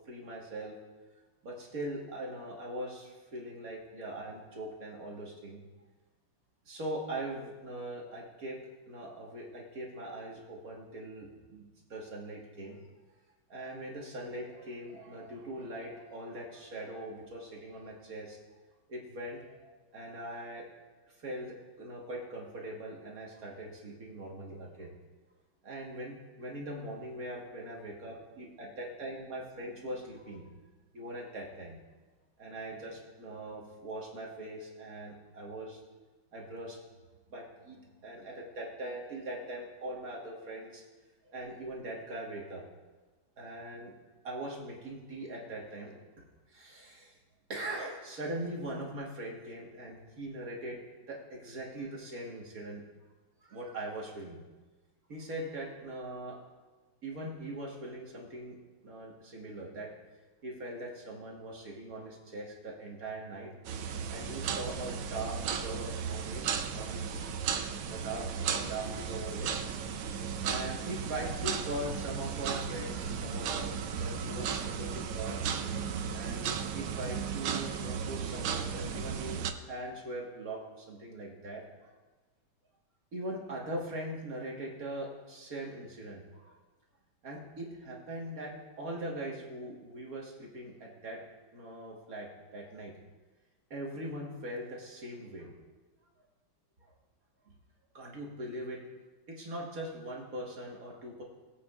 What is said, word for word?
free myself. But still, I know I was feeling like, yeah, I'm choked and all those things. So I uh, I kept uh, away, I kept my eyes open till the sunlight came. And when the sunlight came, uh, due to light, all that shadow which was sitting on my chest, it went, and I felt, you know, quite comfortable, and I started sleeping normally again. And when when in the morning, where when I wake up, he- at that time my friends were sleeping, even at that time. And I just uh, washed my face, and I was I brushed my teeth, and at that time, till that time, all my other friends and even that guy wake up, and I was making tea at that time. Suddenly, one of my friend came and he narrated the, exactly the same incident what I was feeling. He said that uh, even he was feeling something uh, similar. That he felt that someone was sitting on his chest the entire night, and he saw a dark figure on him, on his, a dark, a dark figure over him. And he tried to call some of our friends, some of us, but he was unable to call. And he tried to uh, push some of them, even his hands were locked, something like that. Even other friends narrated the same incident. And it happened that all the guys who we were sleeping at that uh, flat that night, everyone felt the same way. Can't you believe it? It's not just one person or two person.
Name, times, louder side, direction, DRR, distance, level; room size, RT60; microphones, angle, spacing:
voice 1, 0.1-0.7 1.4-5.6 6.7-8.6 8.9-12.8 13.5-18.4 18.9-20.7 21.2-24.9 25.6-30.5 30.9-31.8 32.4-35.8 36.3-36.8 37.3-40.8 41.2-42.6 43.4-43.9 44.2-45.9 46.5-47.2 47.5-50.8 51.1-52.8 53.4-54.4 55.1-56.4 57.0-58.6 58.8-59.9 60.4-63.5 64.1-66.5 66.7-69.5 70.4-75.4 76.1-79.4 79.7-81.9 83.1-86.6 87.2-91.2 91.5-92.9 93.7-95.5 97.9-98.8 99.3-101.2, right 1 dB, 45° right, -2 dB, 1.7 m, -41 dB
sound 1, 63.6-79.5, right 7 dB, 75° right, 1.5 m, -35 dB
19.0 x 8.3 x 2.4 m, 1.3 s
omnidirectional pair, 2.4 m